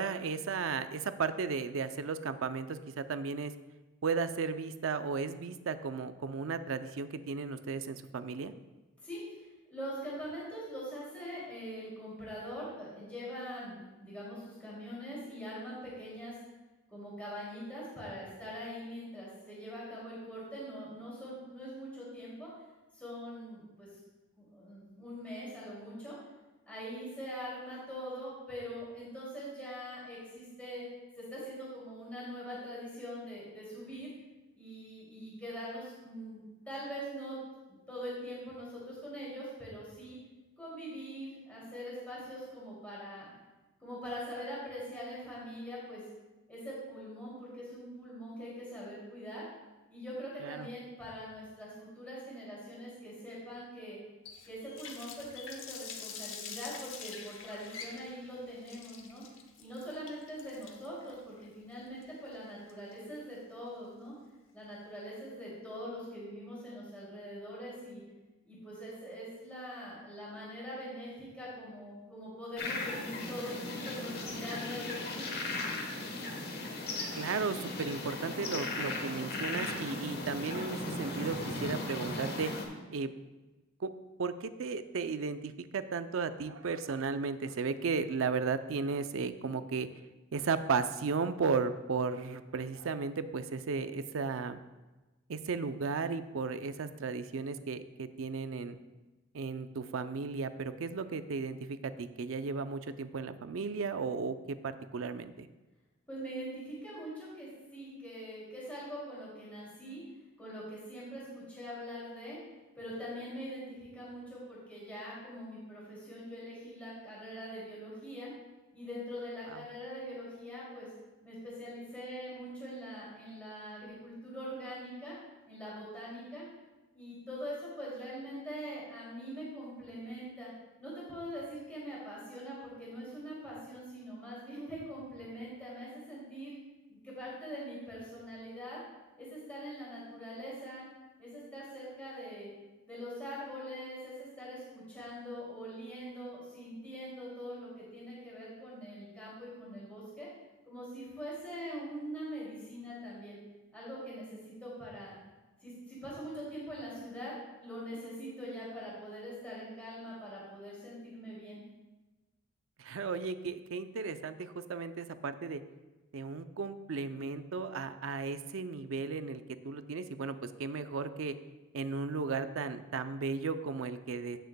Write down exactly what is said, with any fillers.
esa esa parte de de hacer los campamentos quizá también es pueda ser vista o es vista como como una tradición que tienen ustedes en su familia. Sí, los campamentos los hace el comprador, eh, llevan, digamos, sus camiones y arman pequeñas como cabañitas para estar ahí mientras se lleva a cabo el corte, no no son no es mucho tiempo, son, pues, un un mes a lo mucho. Ahí se arma todo, pero entonces ya existe se está haciendo como una nueva tradición de de subir y y quedarnos, mm, tal vez no todo el tiempo nosotros con ellos, pero sí convivir, hacer espacios como para como para saber apreciar en familia, pues, ese pulmón, porque es un pulmón que hay que saber cuidar. Y yo creo que Claro. también para nuestras futuras generaciones que sepan que que ese pulmón, pues, es nuestra responsabilidad, porque por tradición ahí lo tenemos, ¿no? Y no solamente es de nosotros, porque finalmente, pues, la naturaleza es de todos, ¿no? La naturaleza es de todos los que vivimos en los alrededores y y pues es es la la manera benéfica como como podemos vivir todos juntos, pues, cuidando de Claro, superimportante lo lo que mencionas y y también en ese sentido quisiera preguntarte, eh, co ¿por qué te te identifica tanto a ti personalmente? Se ve que la verdad tienes, eh, como que esa pasión por por precisamente, pues, ese esa ese lugar y por esas tradiciones que que tienen en en tu familia, pero, ¿qué es lo que te identifica a ti? ¿Que ya lleva mucho tiempo en la familia o o qué particularmente? Pues me identifica mucho que sí, que que es algo con lo que nací, con lo que siempre escuché hablar de, pero también me identifica mucho porque ya como mi profesión yo elegí la carrera de biología y dentro de la Guau. carrera de biología, pues, me especialicé mucho en la en la agricultura orgánica, en la botánica, y todo eso, pues, realmente a mí me complementa. No te puedo decir que me apasiona, porque no es una pasión, sino más bien me complementa, me hace sentir que parte de mi personalidad es estar en la naturaleza, es estar cerca de de los árboles, es estar escuchando, oliendo, sintiendo todo lo que tiene que ver con el campo y con el bosque, como si fuese una medicina también, algo que necesito para si si paso mucho tiempo en la ciudad, lo necesito ya para poder estar en calma, para poder sentirme bien. Claro, oye, qué qué interesante justamente esa parte de de un complemento a a ese nivel en el que tú lo tienes y bueno, pues qué mejor que en un lugar tan tan bello como el que de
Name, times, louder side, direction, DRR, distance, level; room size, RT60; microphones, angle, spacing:
voice 1, 0.0-3.5 4.0-8.5 50.4-50.7 77.1-82.5 82.9-83.1 83.8-83.9 84.2-89.9 90.3-94.6 95.3-98.8 99.3-105.5 119.5-119.7 162.8-165.6 166.1-171.3 171.7-174.4, right 5 dB, 75° right, 11 dB, 0.5 m, -35 dB
voice 2, 9.0-16.3 16.9-22.5 22.9-23.9 24.4-26.2 26.7-30.8 31.2-34.1 34.6-37.4 37.7-40.2 40.6-43.3 43.8-46.0 46.5-49.4 49.9-54.0 54.4-59.2 59.6-64.1 64.5-68.0 68.4-75.3 106.1-110.0 110.4-112.4 112.8-118.3 118.7-120.9 121.2-125.2 125.4-126.4 126.9-130.5 130.8-136.5 136.9-138.8 139.2-140.8 141.2-142.5 142.9-150.3 150.7-153.4 153.7-155.1 155.6-157.3 157.6-161.6, equal, 5° left, -8 dB, 2.6 m, -43 dB
Water tap faucet, 54.3-63.2, left 6 dB, 70° left, 0.9 m, -46 dB
sound 1, 72.6-82.6, left 2 dB, 50° left, 1.2 m, -37 dB
15.5 x 6.7 x 2.2 m, 1.1 s
head